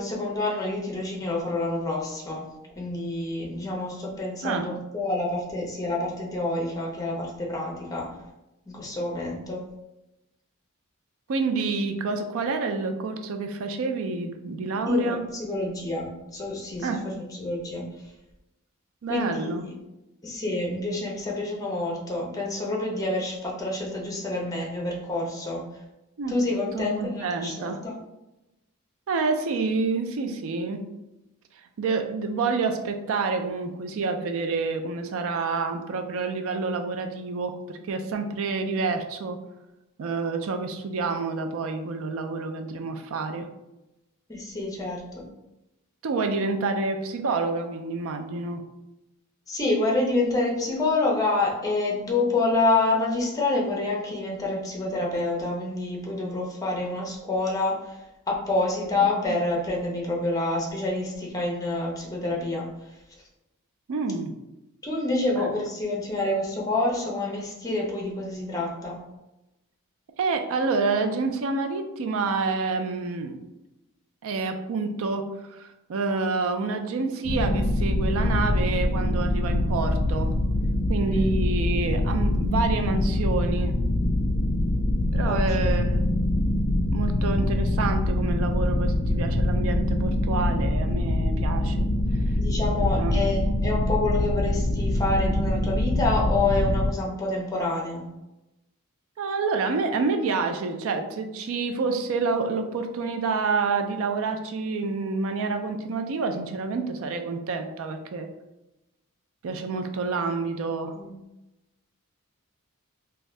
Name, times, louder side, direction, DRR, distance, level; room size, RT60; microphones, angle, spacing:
voice 1, 0.0-2.5 2.8-8.1 8.7-9.6 14.8-17.9 19.1-19.7 20.2-25.6 26.3-28.0 44.3-45.3 49.5-58.0 58.3-62.7 64.8-69.0 81.0-81.2 85.2-85.8 92.4-98.1 110.9-111.2, left 2 dB, 15° left, -2 dB, 0.6 m, -27 dB
voice 2, 11.3-15.2 16.8-17.0 19.0-19.6 26.2-26.4 26.7-27.8 29.1-30.8 31.8-39.4 40.0-43.5 46.0-48.6 59.0-59.1 63.9-64.3 65.3-65.5 70.2-73.3 74.2-80.3 80.9-83.8 85.1-86.0 86.9-91.9 92.8-93.3 99.2-108.3 109.4-111.0, right 4 dB, 70° right, 6 dB, 0.4 m, -28 dB
sound 1, 77.2-96.9, left 1 dB, 75° left, 0.4 m, -24 dB
2.6 x 2.3 x 3.2 m, 0.96 s
head